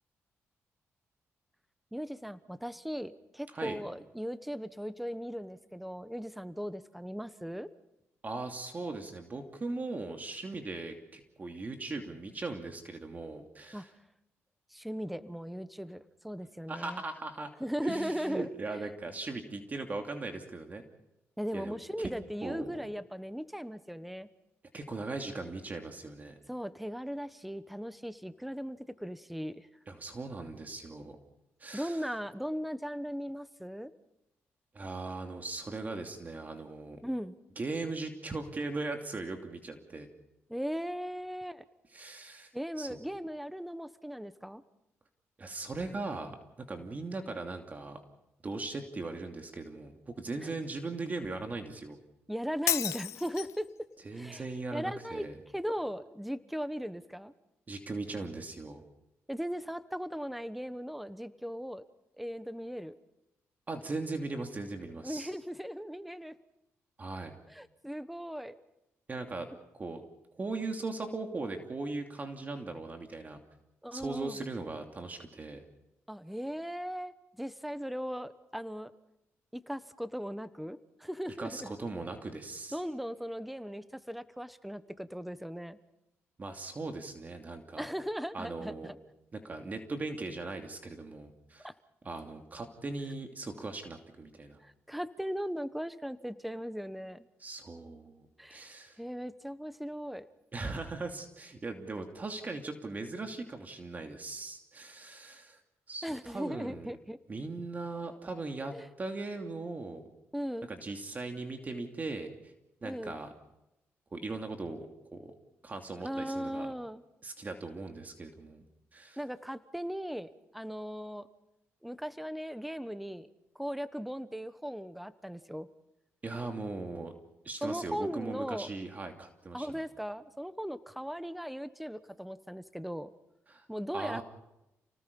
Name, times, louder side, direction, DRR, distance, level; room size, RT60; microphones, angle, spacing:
voice 1, 1.9-7.7 13.7-13.8 14.7-17.0 17.6-18.5 21.4-24.3 26.5-29.7 31.7-33.9 37.0-37.4 40.5-41.6 42.5-44.6 50.4-50.5 52.3-53.7 54.1-57.3 59.3-61.8 62.2-62.9 65.0-66.3 67.5-68.5 73.8-74.4 76.1-78.9 79.5-81.7 82.7-85.8 87.8-89.0 91.6-91.7 94.6-97.3 98.4-98.7 99.0-100.3 106.0-107.2 108.7-108.9 110.3-110.7 112.8-113.2 116.0-117.0 119.2-121.3 121.8-123.3 123.6-125.7 127.6-128.7 129.5-133.1 133.7-134.2, equal, ahead, 13 dB, 1.2 m, -38 dB
voice 2, 3.5-3.8 8.2-13.9 16.7-17.5 17.8-20.8 21.5-22.1 22.4-22.7 24.7-26.4 29.9-31.2 31.6-32.1 34.7-37.0 37.6-40.1 41.9-42.5 42.8-43.0 45.4-48.0 48.4-52.0 54.0-55.4 57.7-58.8 63.7-65.3 67.0-67.3 69.1-69.5 69.8-70.0 70.3-73.4 73.9-75.6 81.4-82.8 86.4-87.9 88.3-88.9 89.3-91.7 92.0-94.6 97.4-99.0 100.5-105.6 105.9-106.9 107.3-110.0 110.7-112.3 112.8-113.3 114.1-115.3 115.6-116.7 117.2-118.6 118.9-119.2 126.2-127.1 127.4-129.8 133.5-133.7 133.9-134.2, right 3 dB, 35° right, 4 dB, 2.7 m, -39 dB
Shatter, 52.7-53.7, left 10 dB, 75° left, 1.1 m, -32 dB
29.5 x 19.0 x 5.5 m, 0.90 s
cardioid pair, 85°, 5 cm